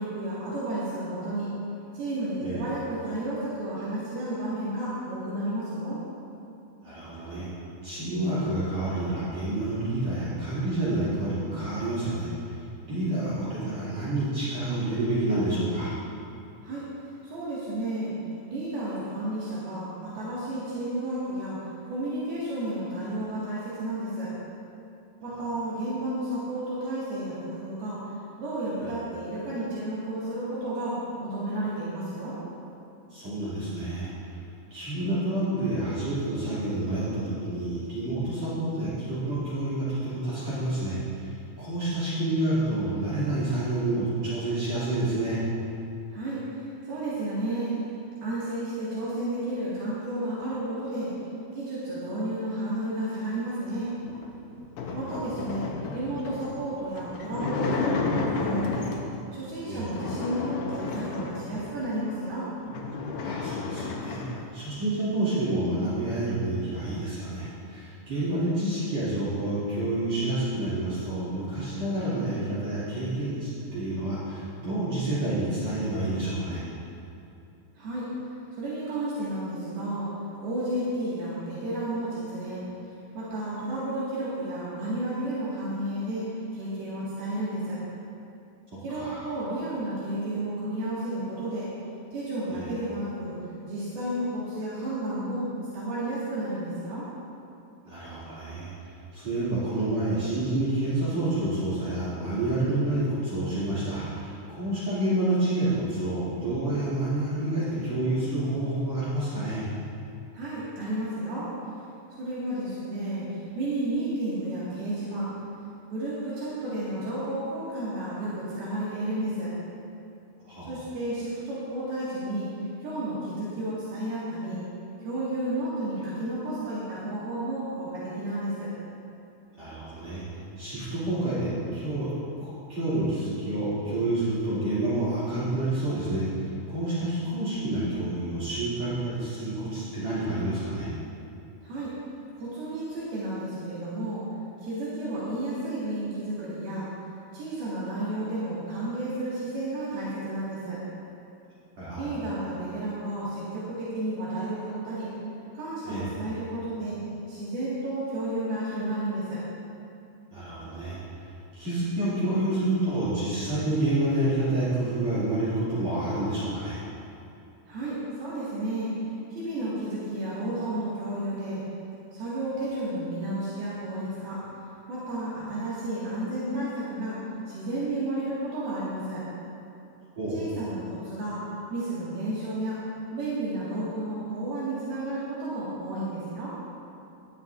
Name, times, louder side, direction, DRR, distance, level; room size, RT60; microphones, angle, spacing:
voice 1, 0.0-1.5 1.9-6.0 16.6-16.8 17.2-18.1 18.5-24.3 25.2-28.1 28.4-32.4 46.1-47.8 48.2-51.1 51.5-53.9 54.9-58.9 59.3-62.5 77.8-78.1 78.6-80.1 80.4-82.6 83.1-87.8 88.8-91.7 92.1-93.3 93.6-95.5 95.7-97.1 110.3-111.5 112.1-115.3 115.9-119.5 120.7-122.5 122.8-124.6 125.0-128.7 141.6-141.9 142.4-144.2 144.6-146.9 147.3-150.8 152.0-155.1 155.5-157.0 157.3-159.4 167.7-169.0 169.3-171.6 172.1-174.4 174.9-177.2 177.5-179.2 180.3-181.4 181.7-182.8 183.1-186.6, right 1 dB, 75° right, -10 dB, 4.0 m, -32 dB
voice 2, 6.8-7.5 7.8-16.0 28.8-28.9 33.1-34.4 34.7-45.4 54.8-54.9 59.7-59.9 63.2-64.2 64.5-76.6 88.9-89.2 92.5-92.7 97.9-98.7 99.1-109.6 120.5-120.7 129.6-130.2 130.6-132.1 132.4-140.9 151.8-152.1 155.9-156.1 160.3-166.8 180.2-180.4, right 1 dB, 45° right, -11 dB, 3.6 m, -29 dB
sound 1, 54.0-59.2 59.8-61.8 62.3-62.4 62.6-64.5, left 4 dB, 70° left, 2.1 m, -32 dB
16.0 x 12.0 x 2.6 m, 2.7 s
omnidirectional pair, 4.5 m